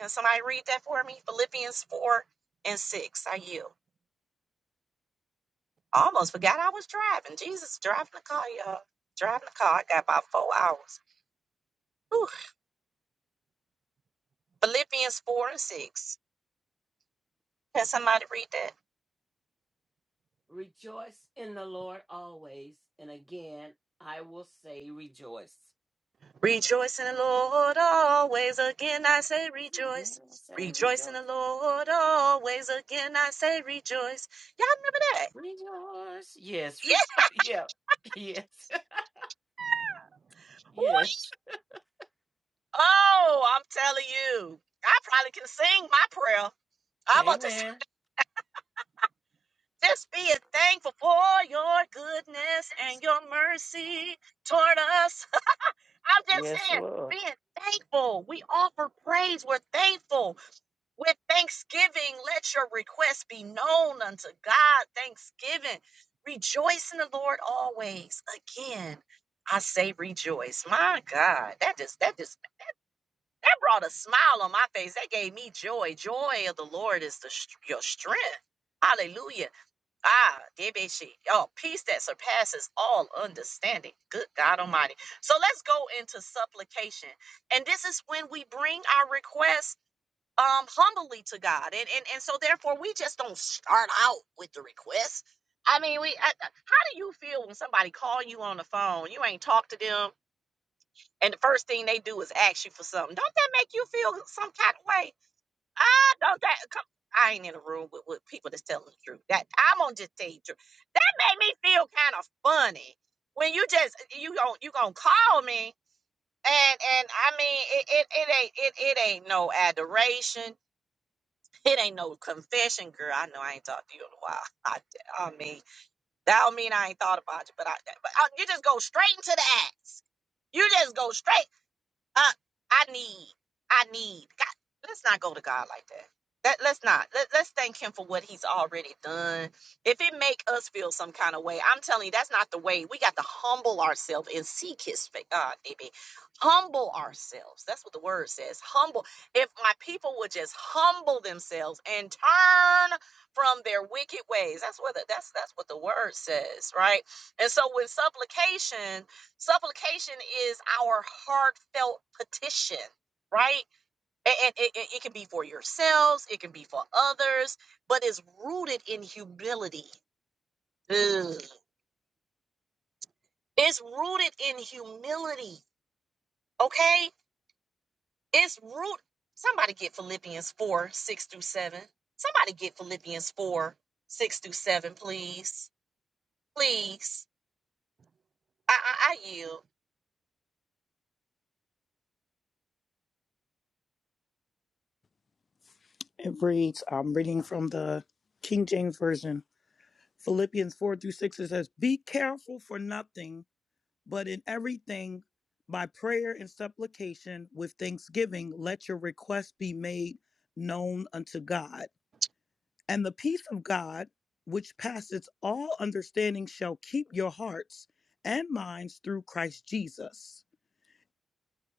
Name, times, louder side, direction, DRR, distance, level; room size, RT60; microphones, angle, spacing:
voice 1, 0.0-2.2 2.6-3.7 5.9-8.8 9.2-11.0 12.1-12.5 14.6-16.1 17.7-18.7 26.4-30.2 30.6-35.3 36.8-37.5 39.6-40.0 40.8-41.3 42.7-44.6 44.8-46.5 47.1-47.6 49.0-49.1 49.8-54.2 54.5-55.7 56.0-56.8 57.1-60.5 61.0-65.1 65.4-65.8 66.3-69.0 69.5-72.3 72.6-72.7 73.4-78.4 78.8-79.5 80.0-83.8 84.1-89.7 90.4-95.2 95.6-100.1 101.2-105.1 105.8-106.8 107.1-110.5 110.9-112.9 113.4-115.7 116.4-120.5 121.6-124.8 125.1-125.8 126.3-129.7 130.5-131.4 132.2-132.3 132.7-133.3 133.7-134.5 134.8-136.0 136.4-153.0 153.4-162.0 162.4-162.9 163.3-163.6 164.3-167.5 167.9-169.8 170.9-171.5 173.6-175.6 176.6-177.1 178.3-179.0 179.4-181.9 182.2-183.7 184.1-185.7 186.6-187.2 188.7-189.6, right 6 dB, 45° right, 0.5 m, -27 dB
voice 2, 20.5-22.7 23.0-23.7 24.0-25.5 29.7-31.2 35.4-37.0 37.5-37.7 38.2-38.4 38.7-39.3 40.7-41.1 41.5-41.8 47.1-47.7 52.4-52.5 56.3-57.1, right 1 dB, 5° right, 0.7 m, -40 dB
voice 3, 196.2-198.0 198.4-199.4 200.2-203.4 204.1-205.2 205.7-210.2 210.6-211.9 212.9-214.1 214.5-217.8 218.2-220.4, left 5 dB, 40° left, 0.4 m, -33 dB
open air
wide cardioid pair, 145°, 0 cm